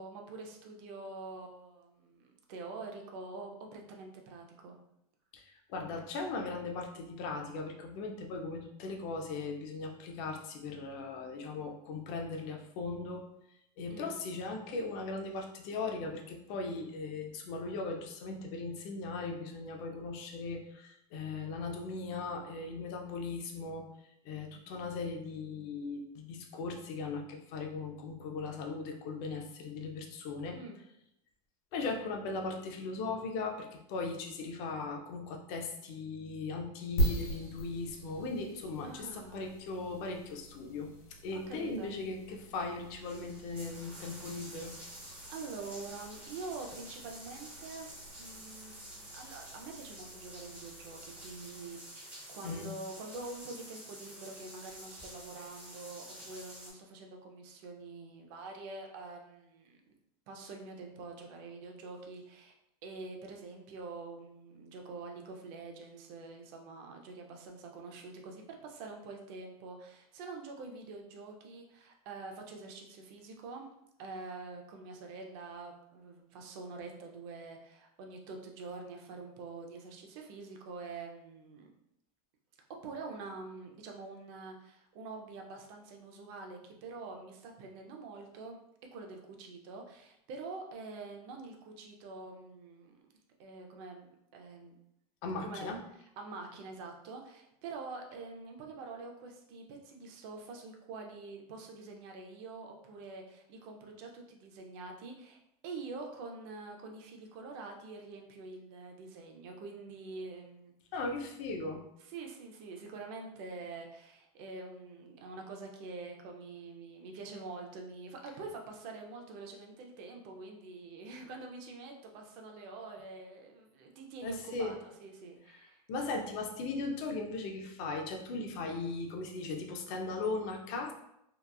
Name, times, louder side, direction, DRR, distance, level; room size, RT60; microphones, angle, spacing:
voice 1, 0.0-4.8 13.9-14.2 30.5-30.8 38.8-39.5 41.3-41.9 45.3-47.9 48.2-59.8 60.3-62.5 62.8-73.7 74.0-81.7 82.8-88.6 88.9-93.0 93.4-94.1 94.3-94.8 95.4-95.7 96.2-110.7 112.0-125.8, right 3 dB, 40° right, 2 dB, 0.4 m, -46 dB
voice 2, 5.3-13.3 13.8-23.9 24.2-30.6 31.7-40.9 41.2-44.7 52.4-52.7 95.2-95.8 110.9-111.8 124.2-124.8 125.9-130.9, left 3 dB, 40° left, 2 dB, 0.4 m, -38 dB
sound 1, 37.0-51.7, right 1 dB, 70° left, 1.1 m, -41 dB
sound 2, 42.4-42.5 42.8-56.7, right 1 dB, 5° right, 0.7 m, -49 dB
2.8 x 2.3 x 2.2 m, 0.79 s
supercardioid pair, 160°, 19 cm